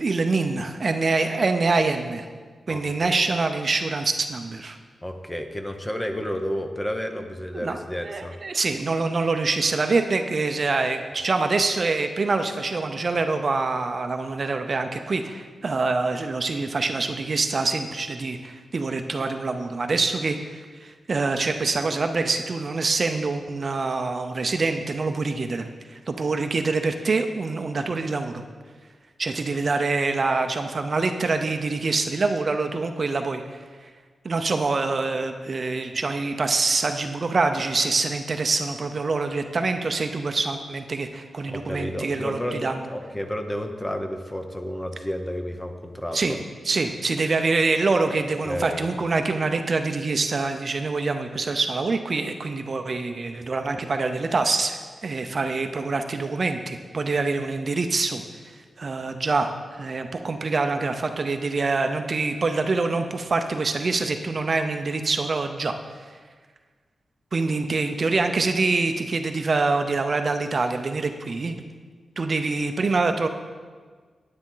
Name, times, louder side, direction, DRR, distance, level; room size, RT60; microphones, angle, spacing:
voice 1, 0.0-2.2 2.7-4.8 7.5-28.4 29.2-33.4 33.8-33.9 34.2-42.9 46.1-46.4 46.6-58.2 58.8-65.8 67.3-71.5 72.2-73.3, right 3 dB, 45° right, 6 dB, 0.6 m, -25 dB
voice 2, 2.7-3.2 5.0-8.4 41.4-46.2 48.4-48.8, equal, 10° left, 5 dB, 0.7 m, -31 dB
9.8 x 9.6 x 3.9 m, 1.5 s
wide cardioid pair, 130°, 0 cm